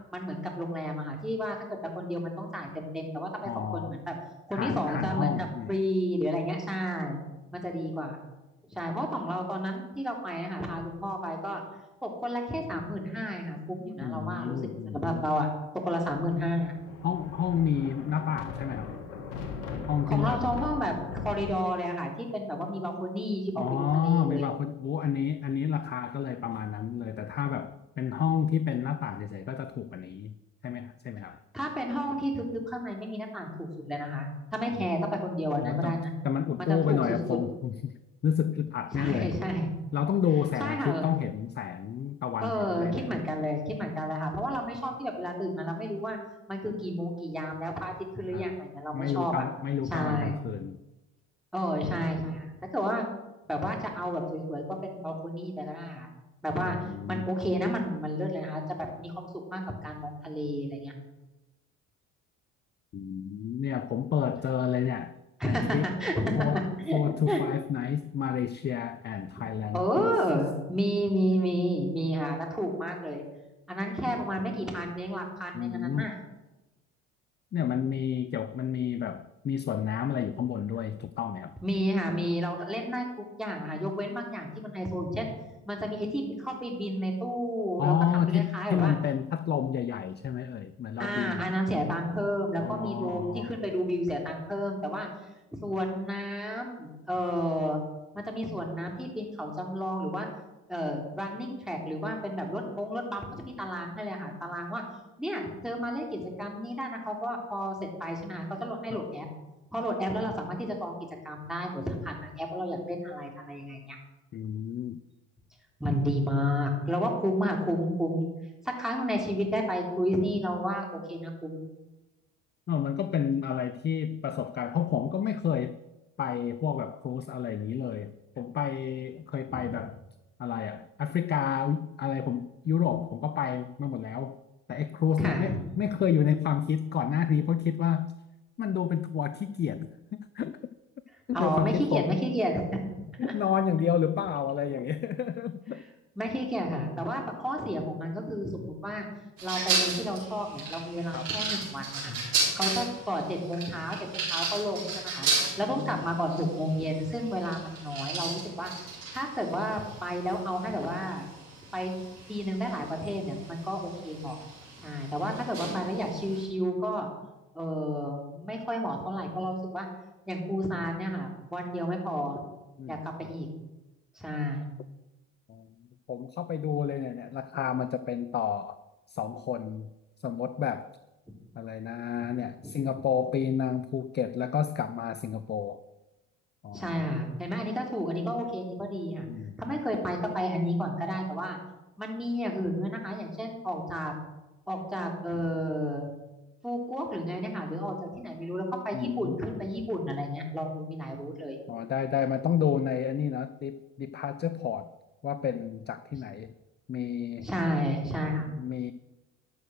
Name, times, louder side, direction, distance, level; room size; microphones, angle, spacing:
voice 1, 0.1-1.6 1.9-4.1 4.5-5.3 5.7-7.2 7.5-8.2 8.7-11.6 12.0-15.5 15.8-17.1 20.1-24.5 31.5-36.1 36.6-37.0 38.9-39.7 40.6-41.1 42.4-46.2 46.5-49.4 49.9-50.4 51.5-53.1 53.4-56.1 56.4-56.8 57.1-60.9 65.4-66.4 66.8-67.0 67.3-67.4 69.4-69.5 69.7-73.2 73.7-76.2 81.6-83.0 83.4-85.3 85.7-88.9 91.0-95.1 95.6-97.8 98.1-100.3 100.7-104.8 105.2-109.3 109.7-111.0 111.2-114.0 115.8-118.3 118.6-121.7 129.5-129.7 135.2-135.6 141.3-142.8 143.2-143.3 145.7-145.8 146.2-149.1 149.4-152.2 152.6-155.3 155.6-158.7 159.1-161.2 161.7-162.0 162.3-164.4 164.8-167.1 167.5-169.9 170.3-172.4 172.9-173.5 174.1-174.6 182.6-182.8 186.7-189.3 189.6-191.6 192.0-194.1 194.7-196.1 196.6-201.6 207.4-208.5, equal, ahead, 3.7 m, -31 dB
voice 2, 3.4-4.0 4.5-5.8 14.0-15.2 17.0-18.9 19.9-20.5 23.5-30.4 30.6-31.4 34.8-34.9 35.6-36.0 36.2-37.9 38.2-39.4 39.9-43.2 48.3-48.6 48.9-50.8 56.6-57.2 62.9-65.1 65.4-65.9 66.3-70.5 75.5-76.1 77.5-81.5 87.8-91.5 92.6-93.5 108.9-109.0 114.3-115.0 122.7-125.8 126.2-130.0 130.4-134.4 134.7-138.1 138.6-140.6 141.3-142.2 143.2-145.8 151.1-151.3 155.6-156.1 172.8-173.0 175.5-175.7 176.1-178.8 179.1-179.9 180.2-180.9 181.6-185.8 186.6-186.9 189.3-189.6 198.9-199.4 201.7-204.9 205.2-206.5 206.9-207.5 208.5-208.9, left 9 dB, 30° left, 0.5 m, -30 dB
Thunder, 16.0-21.5, left 6 dB, 80° left, 1.7 m, -39 dB
ER Vendingmachine, 149.4-166.4, right 3 dB, 85° right, 4.5 m, -35 dB
12.0 x 6.4 x 6.5 m
hypercardioid pair, 65°, 37 cm